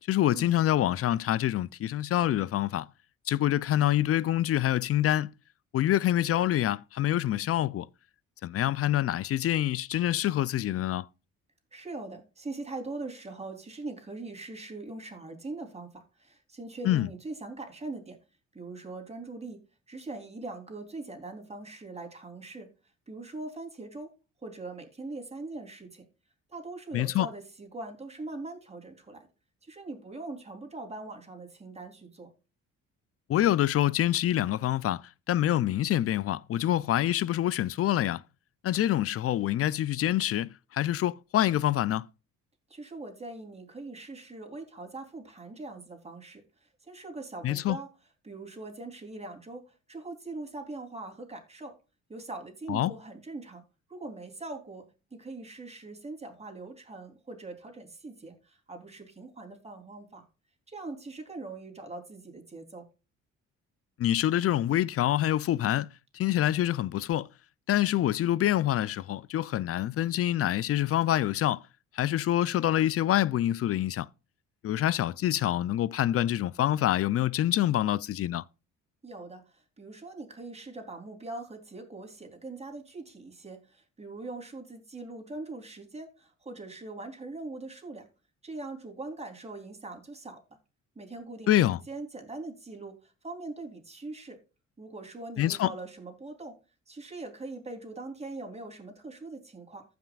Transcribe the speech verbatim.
就是我经常在网上查这种提升效率的方法，结果就看到一堆工具还有清单，我越看越焦虑呀，还没有什么效果。怎么样判断哪一些建议是真正适合自己的呢？是有的，信息太多的时候，其实你可以试试用少而精的方法，先确定你嗯，最想改善的点，比如说专注力，只选一两个最简单的方式来尝试，比如说番茄钟，或者每天列三件事情。大多数没错。有效的习惯都是慢慢调整出来的，其实你不用全部照搬网上的清单去做。我有的时候坚持一两个方法，但没有明显变化，我就会怀疑是不是我选错了呀？那这种时候，我应该继续坚持，还是说换一个方法呢？其实我建议你可以试试微调加复盘这样子的方式，先设个小没错。目标，比如说坚持一两周，之后记录下变化和感受。有小的进步好。很正常，如果没效果，你可以试试先简化流程或者调整细节，而不是频繁的换方法。这样其实更容易找到自己的节奏。你说的这种微调还有复盘，听起来确实很不错。但是我记录变化的时候，就很难分清哪一些是方法有效，还是说受到了一些外部因素的影响。有啥小技巧能够判断这种方法有没有真正帮到自己呢？有的，比如说，你可以试着把目标和结果写得更加的具体一些，比如用数字记录专注时间，或者是完成任务的数量，这样主观感受影响就小了。每天固定对哦。时间，简单的记录，方便对比趋势。如果说你遇到没错。了什么波动，其实也可以备注当天有没有什么特殊的情况，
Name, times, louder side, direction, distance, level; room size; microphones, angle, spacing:
voice 1, 0.1-2.9 3.3-5.3 5.7-7.9 8.4-11.0 16.8-17.1 26.9-27.3 33.3-35.0 35.3-38.2 38.6-42.1 47.4-47.8 52.7-52.9 64.0-65.9 66.1-67.3 67.7-71.6 72.0-74.1 74.6-78.4 91.5-91.8 95.4-95.7, left 12 dB, 50° left, 0.4 m, -26 dB
voice 2, 11.7-18.2 18.5-19.6 19.9-22.7 23.1-24.1 24.4-26.0 26.5-29.3 29.7-32.3 42.7-46.4 46.8-47.9 48.2-51.7 52.1-53.6 53.9-54.9 55.1-60.2 60.7-62.9 79.0-88.1 88.4-90.4 90.9-94.4 94.8-96.6 96.9-99.8, right 2 dB, 20° right, 3.3 m, -42 dB
15.0 x 6.0 x 2.4 m
cardioid pair, 90°, 30 cm